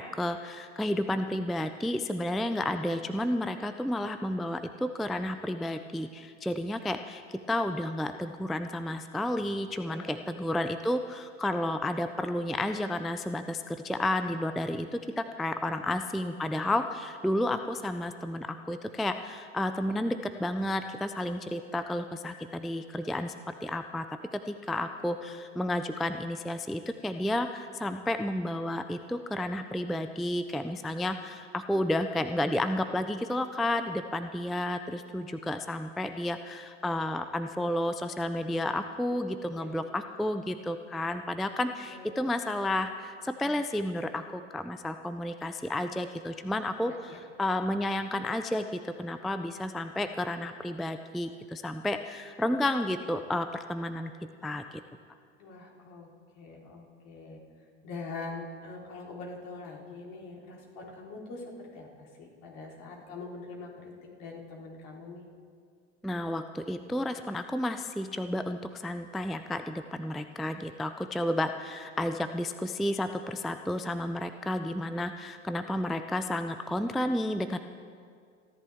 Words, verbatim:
ke kehidupan pribadi sebenarnya nggak ada, cuman mereka tuh malah membawa itu ke ranah pribadi. Jadinya kayak kita udah nggak teguran sama sekali, cuman kayak teguran itu kalau ada perlunya aja karena sebatas kerjaan, di luar dari itu kita kayak orang asing. Padahal dulu aku sama temen aku itu kayak eh, temenan deket banget, kita saling cerita kalau kesah kita di kerjaan seperti apa. Tapi ketika aku mengajukan inisiasi itu kayak dia sampai membawa itu ke ranah pribadi, kayak misalnya aku udah kayak nggak dianggap lagi gitu loh Kak di depan dia, terus tuh juga sampai dia eh, unfollow sosial media aku gitu, ngeblok aku gitu kan. Padahal kan itu masalah sepele sih menurut aku Kak, masalah komunikasi aja gitu. Cuman aku eh, menyayangkan aja gitu kenapa bisa sampai ke ranah pribadi gitu, sampai renggang gitu eh, pertemanan kita gitu Kak. Wah, oke oke. Dan, eee, kalau aku boleh tahu lagi nih, respon kamu tuh seperti apa sih pada saat kamu menerima kritik dari teman kamu nih? Nah, waktu itu respon aku masih coba untuk santai ya Kak di depan mereka gitu. Aku coba ba- ajak diskusi satu persatu sama mereka gimana, kenapa mereka sangat kontra nih dengan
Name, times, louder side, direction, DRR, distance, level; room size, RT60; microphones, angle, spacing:
voice 1, 0.0-7.2 7.5-24.1 24.3-54.1 54.4-54.8 66.0-77.6, left 1 dB, ahead, 9 dB, 0.3 m, -31 dB
voice 2, 9.8-10.5 15.7-15.8 25.1-25.4 39.6-40.4 41.9-42.2 46.8-47.2 55.4-56.1 56.3-57.4 57.8-63.9 64.2-65.2, left 3 dB, 60° left, -3 dB, 3.8 m, -44 dB
29.0 x 10.5 x 3.5 m, 2.2 s
hypercardioid pair, 90°, 38 cm